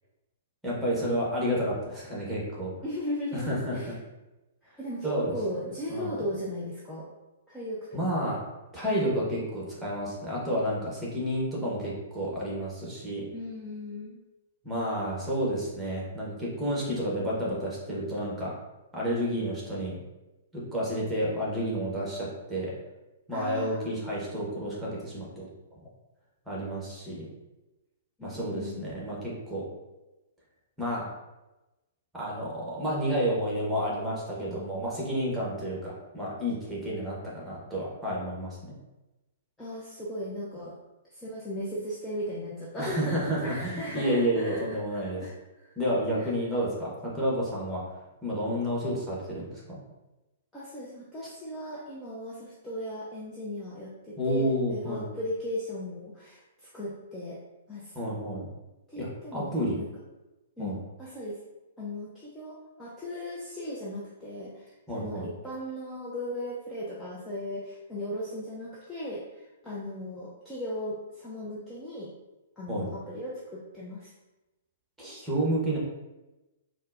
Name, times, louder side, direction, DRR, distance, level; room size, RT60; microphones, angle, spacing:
voice 1, 0.6-2.7 3.3-3.9 5.0-5.3 5.9-6.2 7.9-8.4 8.7-13.2 14.6-18.5 18.9-20.0 20.5-22.7 23.3-25.5 26.5-27.3 28.2-29.6 30.8-31.0 32.1-38.7 42.8-45.2 45.8-47.8 48.2-49.8 54.2-55.1 57.9-58.5 58.9-59.8 60.6-60.8 64.9-65.3 72.7-72.9 75.0-75.8, equal, 5° right, -6 dB, 1.1 m, -30 dB
voice 2, 2.8-4.0 4.6-7.1 7.5-8.2 13.3-14.2 23.3-23.9 28.2-29.1 39.6-40.8 41.1-45.8 46.2-46.3 50.5-57.4 57.7-57.9 58.9-59.9 60.6-61.4 61.8-72.1 72.6-74.1, left 1 dB, 10° left, -7 dB, 0.6 m, -37 dB
4.1 x 2.1 x 2.5 m, 1.0 s
figure-of-eight pair, 115°, 0 cm